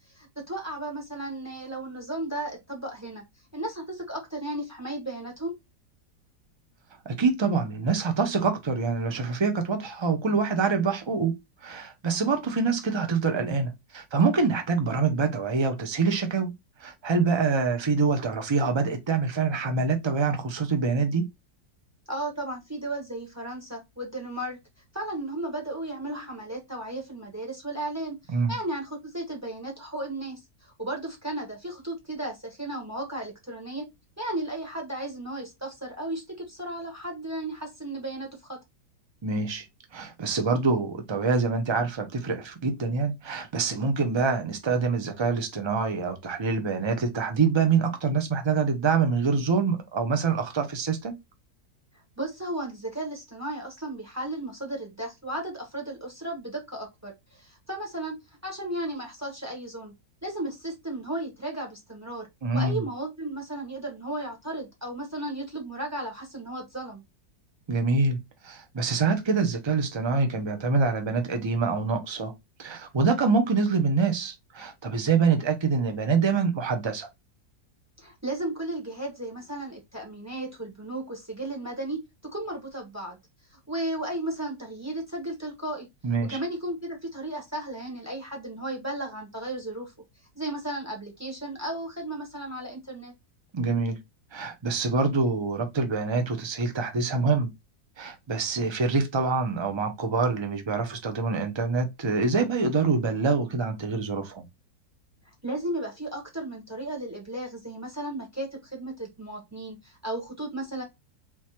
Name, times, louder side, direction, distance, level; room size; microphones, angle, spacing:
voice 1, 0.2-3.2 3.5-5.5 22.1-24.6 24.9-28.2 28.5-30.4 30.8-33.8 34.2-38.6 52.2-58.1 58.4-59.9 60.2-62.3 62.5-67.0 78.0-83.2 83.7-85.9 86.2-89.9 90.3-93.1 105.4-110.8, right 1 dB, 10° right, 1.4 m, -34 dB
voice 2, 7.0-11.4 11.6-16.5 16.8-21.3 28.3-28.5 39.2-39.7 39.9-51.2 62.4-62.8 67.7-68.2 68.4-72.3 72.6-77.1 86.0-86.4 93.5-94.0 94.3-97.5 98.0-104.4, right 4 dB, 40° right, 0.3 m, -25 dB
3.9 x 3.1 x 4.2 m
omnidirectional pair, 1.8 m